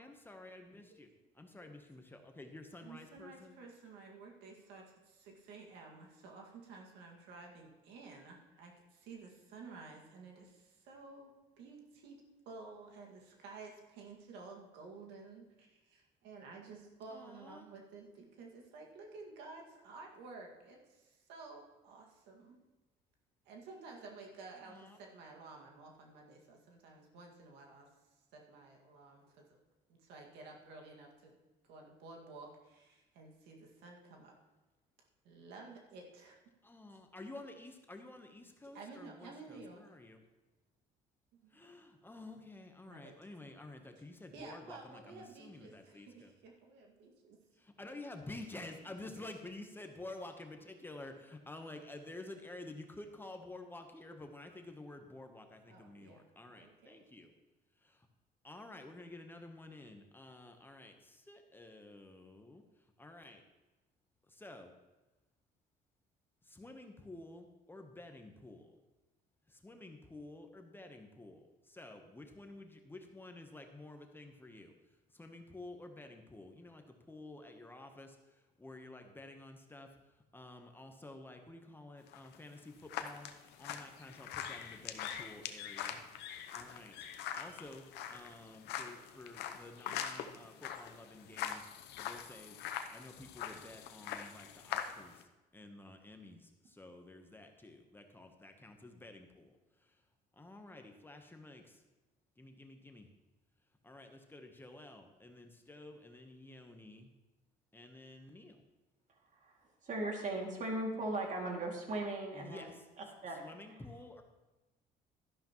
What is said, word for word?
I'm sorry, I missed you. I'm sorry, Mister Michelle. Okay, you're a sunrise person? Sunrise person. My workday starts at six A M So oftentimes when I'm driving in, I can see the sunrise, and it is so beautiful, and the sky is painted all golden. And I just fall in love with it because it's like, look at God's artwork. It's so awesome. And sometimes I wake up, I'll just set my alarm. I'm off on Monday, so sometimes once in a while I'll set my alarm for the so I get up early enough to go on the boardwalk and see the sun come up. Love it. Oh, are you on the east? Are you on the East Coast I'm or in, West I'm Coast? In Where are you? Oh, okay, all right. Anyway, all right. That you said yeah, boardwalk. I'm like, I'm assuming that that's the East Coast. Yeah, we have beaches. I know you have beaches. I'm just like, when you said boardwalk in particular, I'm like, uh, there's an area that you could call boardwalk here, but when I think of the word boardwalk, I think oh, of New York. Yeah. All right, thank you. All right, we're going to get another one in. Uh, all right, so, all right. So, swimming pool or betting pool? Swimming pool or betting pool? So, which one would you, which one is like more of a thing for you? Swimming pool or betting pool? You know, like a pool at your office where you're like betting on stuff. Um, also, like, what do you call it? Uh, fantasy football. All that kind of stuff. I'll put that in the betting pool area. All right. Also, um, for, for the non-football-loving uh, games, I will say, I know people that bet on, like, the Oscars and uh, Emmys, so there's that, too. That counts, that counts as betting pool. All righty, flash your mics. Gimme, gimme, gimme. All right, let's go to Joelle, and then Stove, and then Yoni, and then Neil. So you're saying swimming pool, like I'm going to go swimming? And yes, then swimming pool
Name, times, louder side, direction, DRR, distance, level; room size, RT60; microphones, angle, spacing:
voice 1, 0.0-3.6 17.1-17.7 24.6-25.0 36.6-40.2 41.5-46.3 47.6-57.3 57.8-58.1 58.4-62.6 63.0-63.4 64.3-64.7 66.4-68.8 69.5-74.7 75.1-80.0 80.3-87.1 87.4-91.7 92.0-95.2 95.5-100.0 100.3-101.8 102.4-103.1 103.8-107.1 107.7-108.6 112.3-112.9 113.3-114.2, left 2 dB, 10° left, 4 dB, 1.0 m, -51 dB
voice 2, 2.8-11.3 11.6-22.6 23.5-27.9 28.3-29.5 30.0-31.4 31.6-34.3 35.2-36.4 38.7-40.0 41.4-41.5 42.9-43.1 44.3-47.4 55.7-57.1, right 3 dB, 90° right, 1 dB, 2.0 m, -53 dB
sound 1, 82.1-95.2, left 9 dB, 85° left, 0.8 m, -43 dB
voice 3, 109.8-112.7 113.2-113.4, right 2 dB, 45° right, 1 dB, 2.4 m, -37 dB
12.0 x 11.0 x 3.1 m, 1.1 s
cardioid pair, 110°, 17 cm